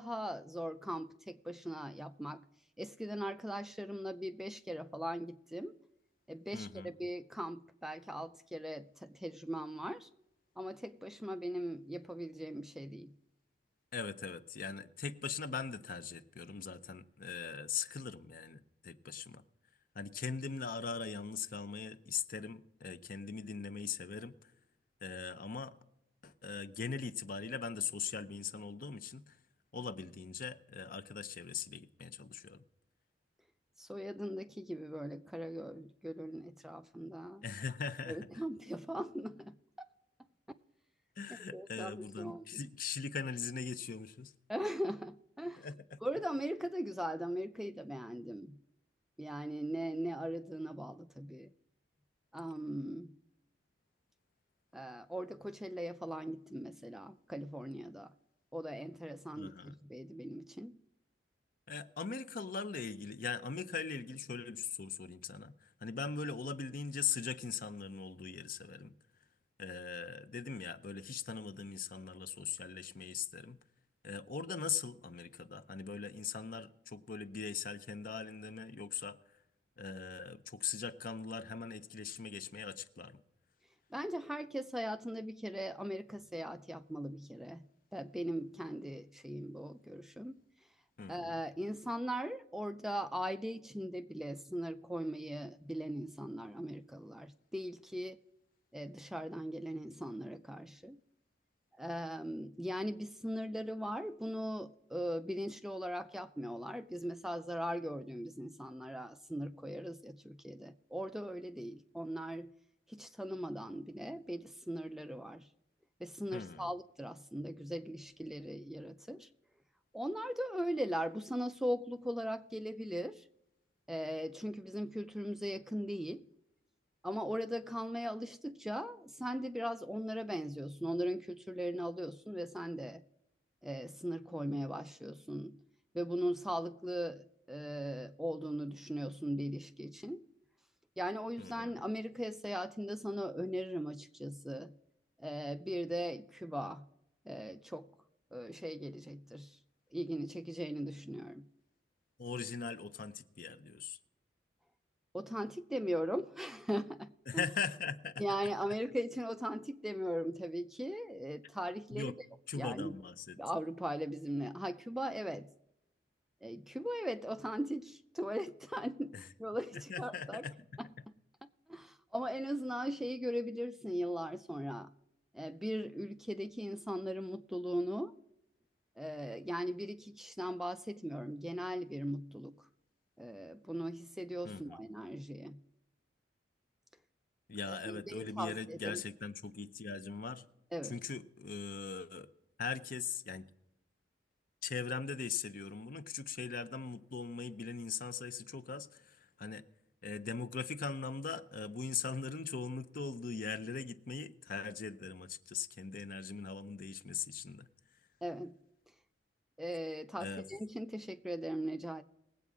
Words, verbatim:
daha zor kamp tek başına yapmak. Eskiden arkadaşlarımla bir beş kere falan gittim. E, Hı beş hı. kere bir kamp, belki altı kere te- tecrübem var. Ama tek başıma benim yapabileceğim bir şey değil. Evet, evet, yani tek başına ben de tercih etmiyorum zaten, e, sıkılırım yani tek başıma. Hani kendimle ara ara yalnız kalmayı isterim, e, kendimi dinlemeyi severim. E, ama e, genel itibariyle ben de sosyal bir insan olduğum için olabildiğince e, arkadaş çevresiyle gitmeye çalışıyorum. Soyadındaki gibi böyle Karagöl Gölü'nün etrafında böyle kamp yapan enteresan E, bir şey buradan olmuş. kişi- kişilik analizine geçiyormuşuz. Bu arada Amerika da güzeldi. Amerika'yı da beğendim. Yani ne ne aradığına bağlı tabii. Am, e, orada Coachella'ya falan gittim mesela, Kaliforniya'da. O da enteresan Hı bir hı. tecrübeydi benim için. E, Amerikalılarla ilgili, yani Amerika ile ilgili şöyle bir soru sorayım sana. Hani ben böyle olabildiğince sıcak insanların olduğu yeri severim. E, Dedim ya, böyle hiç tanımadığım insanlarla sosyalleşmeyi isterim. E, orada nasıl Amerika'da? Hani böyle insanlar çok böyle bireysel kendi halinde mi, yoksa e, çok sıcakkanlılar, hemen etkileşime geçmeye açıklar mı? Bence herkes hayatında bir kere Amerika seyahati yapmalı bir kere. E, Benim kendi şeyim bu, görüşüm. Hı hı. Ee, insanlar orada aile içinde bile sınır koymayı bilen insanlar, Amerikalılar. Değil ki e, dışarıdan gelen insanlara karşı. Ee, Yani bir sınırları var. Bunu e, bilinçli olarak yapmıyorlar. Biz mesela zarar gördüğümüz insanlara sınır koyarız ya Türkiye'de. Orada öyle değil. Onlar hiç tanımadan bile belli sınırları var. Ve sınır Hı. sağlıktır aslında. Güzel ilişkileri yaratır. Onlar da öyleler. Bu sana soğukluk olarak gelebilir. Ee, çünkü bizim kültürümüze yakın değil. Ama orada kalmaya alıştıkça sen de biraz onlara benziyorsun. Onların kültürlerini alıyorsun ve sen de e, sınır koymaya başlıyorsun. Ve bunun sağlıklı e, olduğunu düşünüyorsun bir ilişki için. Yani o yüzden Hı. Amerika'ya seyahatinde sana öneririm açıkçası. E, bir de Küba e, çok e, şey gelecektir. İlgini çekeceğini düşünüyorum. Orijinal, otantik bir yer diyorsun. Otantik demiyorum. Yani Amerika için otantik demiyorum tabii ki. E, tarihleri de Yok, yok. Yani Küba'dan bahsettim. Avrupa ile bizimle. Ha, Küba evet. E, Küba evet otantik, tuvaletten yola çıkarsak. Ama en azından şeyi görebilirsin yıllar sonra. E, bir ülkedeki insanların mutluluğunu, e, yani bir iki kişiden bahsetmiyorum. Genel bir mutluluk. E, bunu Hı hissediyorsun, o hı. enerjiyi. E, Ya evet, Gitmeni öyle bir yere tavsiye ederim. gerçekten çok ihtiyacım var. Evet. Çünkü e, herkes, yani çevremde de hissediyorum bunu. Küçük şeylerden mutlu olmayı bilen insan sayısı çok az. Hani e, demografik anlamda e, bu insanların çoğunlukta olduğu yerlere gitmeyi tercih ederim açıkçası. Kendi enerjimin, havamın değişmesi için de. Evet. E, E, tavsiyelerin için teşekkür ederim Necati.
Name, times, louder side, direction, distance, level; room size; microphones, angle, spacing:
voice 1, 0.0-2.4 2.8-5.8 6.3-10.1 10.6-13.1 33.8-37.5 38.1-39.9 41.5-42.6 44.5-45.7 46.0-48.6 49.2-51.5 52.3-53.1 54.7-58.1 58.5-60.8 83.9-87.6 87.9-90.4 91.1-98.2 98.7-101.0 101.8-112.5 112.9-115.5 116.0-119.3 119.9-123.2 123.9-126.2 127.0-133.0 133.6-135.5 135.9-140.2 141.0-144.7 145.2-146.8 147.3-147.9 148.3-149.6 149.9-151.5 155.1-157.5 158.2-162.1 162.5-162.9 163.4-165.5 166.4-170.4 170.8-170.9 171.7-174.9 175.3-178.2 179.0-182.6 183.2-185.6 187.7-189.0 190.7-191.0 208.2-208.6 209.6-212.0, equal, ahead, 0.4 m, -39 dB
voice 2, 6.5-6.9 13.9-19.4 19.9-24.3 25.0-25.7 26.2-29.4 29.7-32.6 37.4-38.3 41.2-44.3 45.6-45.8 59.4-59.7 61.7-68.9 69.6-73.6 74.0-79.2 79.8-83.2 91.0-91.3 116.3-116.7 141.4-141.7 152.2-154.0 157.3-158.2 161.9-162.2 162.5-163.4 169.1-169.3 169.7-170.8 184.4-184.8 187.5-190.5 190.8-192.3 192.6-193.4 194.6-199.6 200.0-207.7 210.2-210.4, left 6 dB, 50° left, 0.6 m, -40 dB
20.0 x 8.3 x 3.6 m
head